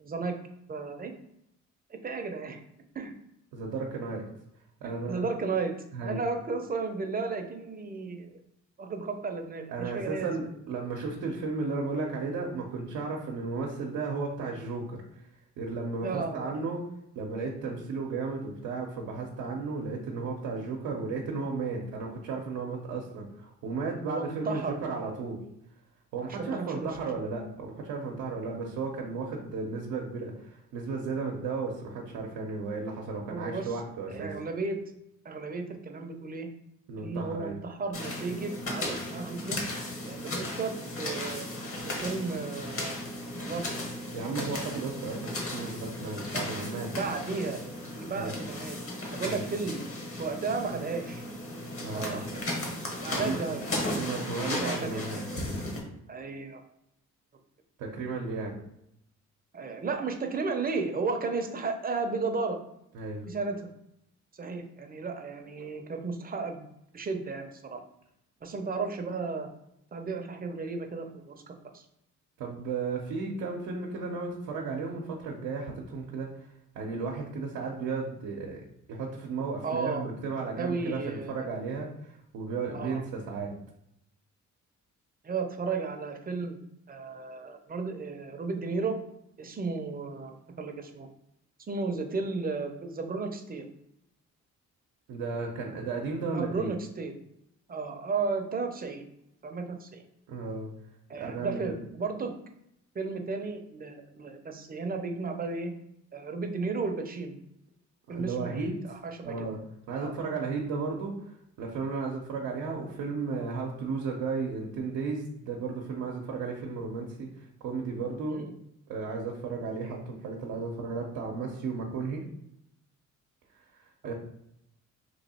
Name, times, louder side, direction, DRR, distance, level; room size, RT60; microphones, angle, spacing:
voice 1, 0.0-0.4 0.7-1.1 1.9-2.6 2.9-3.1 4.8-5.7 6.0-8.4 8.8-10.3 16.0-16.6 24.0-24.8 26.2-26.9 33.3-33.7 34.1-34.8 35.2-36.5 37.0-39.6 40.0-41.5 41.9-43.0 43.4-43.9 46.9-47.6 47.9-48.8 49.0-49.9 50.2-51.2 51.9-52.3 53.0-53.6 54.6-55.2 56.1-56.6 59.5-62.6 63.3-63.7 64.4-66.7 66.9-67.8 68.4-69.5 69.9-71.8 79.6-80.1 80.6-81.5 82.7-83.0 85.2-86.6 86.9-89.0 89.4-91.1 91.7-93.7 96.3-97.1 97.7-99.0 99.4-100.0 101.1-102.3 102.9-105.7 106.1-107.3 108.1-109.5 109.9-110.1 118.3-118.5, right 4 dB, 30° right, 5 dB, 0.6 m, -34 dB
voice 2, 3.5-4.3 4.8-5.2 5.9-6.2 9.7-15.2 15.6-16.8 17.1-25.4 26.1-34.3 36.9-37.6 44.1-46.9 48.2-48.4 49.3-49.4 51.8-52.4 53.1-53.4 54.0-55.5 57.8-58.6 62.9-63.2 72.4-76.5 76.7-78.6 78.9-83.5 95.1-96.7 100.3-100.7 101.2-101.8 108.1-108.7 109.2-109.6 109.9-118.4 118.9-122.2 123.7-124.1, right 4 dB, 85° right, -1 dB, 0.7 m, -34 dB
sound 1, 37.9-55.8, left 1 dB, 45° left, 1.1 m, -35 dB
3.0 x 2.7 x 4.2 m, 0.79 s
cardioid pair, 90°, 30 cm